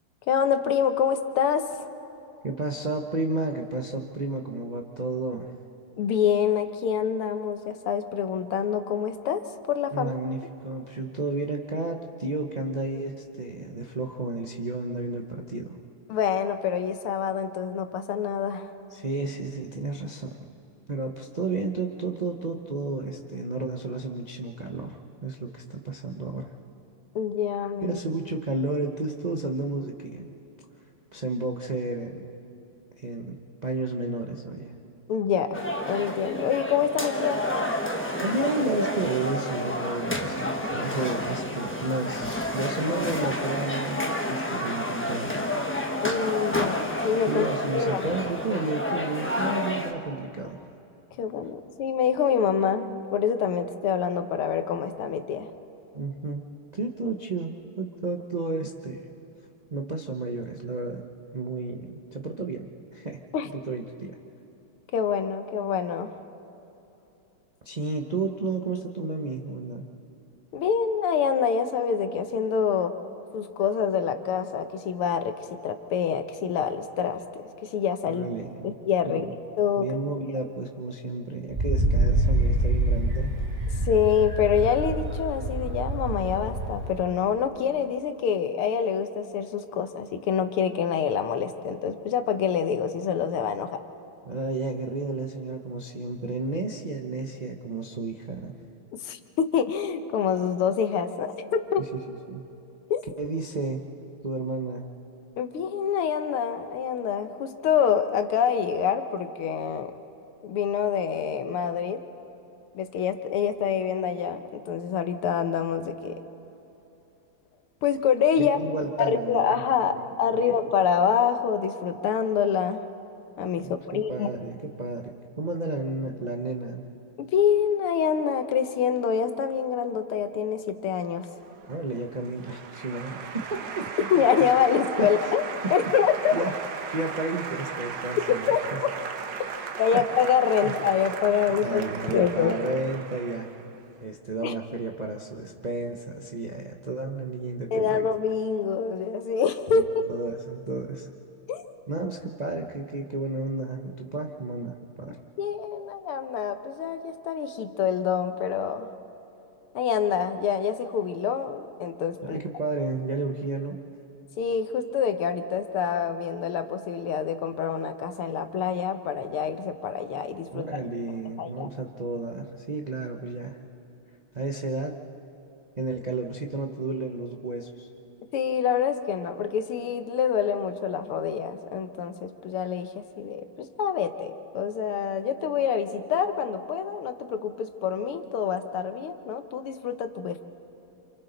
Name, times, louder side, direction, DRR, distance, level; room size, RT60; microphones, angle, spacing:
voice 1, 0.3-1.8 6.0-10.1 16.1-18.7 27.2-28.0 35.1-37.5 46.0-47.5 47.7-48.0 51.2-55.5 63.3-63.5 64.9-66.1 70.5-72.9 73.3-75.4 75.6-78.3 78.6-79.9 83.9-93.8 98.9-101.8 102.9-103.0 105.4-109.9 110.4-112.0 112.7-116.2 117.8-118.6 119.0-122.8 123.4-124.3 127.2-131.3 134.1-136.4 138.3-138.9 139.8-141.9 142.1-142.5 144.4-144.5 147.7-149.9 151.5-151.7 155.4-158.9 159.7-162.4 164.4-170.8 171.4-171.7 178.3-190.4, left 7 dB, 80° left, 8 dB, 1.9 m, -26 dB
voice 2, 2.4-5.5 9.9-15.7 18.9-20.3 20.9-26.5 27.8-30.3 31.1-32.3 33.0-33.4 33.6-34.7 38.2-45.4 47.3-50.6 55.9-56.4 56.7-59.0 59.7-61.0 61.3-63.2 63.5-64.1 67.6-69.9 78.1-78.7 79.1-79.3 79.8-83.3 94.3-98.6 101.8-101.9 102.3-102.4 103.2-103.9 104.2-104.9 118.4-119.6 119.9-120.0 120.3-120.5 123.6-126.8 131.7-134.1 135.0-135.1 136.3-136.5 136.9-138.8 139.6-139.7 139.9-140.0 140.6-140.7 141.5-143.5 144.0-148.0 149.7-149.8 150.1-151.1 151.9-155.2 162.3-163.8 170.5-173.6 174.3-174.9 175.8-177.9, right 3 dB, 75° right, 1 dB, 0.3 m, -32 dB
sound 1, 35.5-49.9, left 1 dB, 10° left, 0.7 m, -30 dB
Wind, 81.5-87.0, right 1 dB, 20° right, 3.4 m, -26 dB
Applause, 131.4-143.8, right 6 dB, 60° right, 1.5 m, -36 dB
28.5 x 27.5 x 3.9 m, 3.0 s
omnidirectional pair, 2.4 m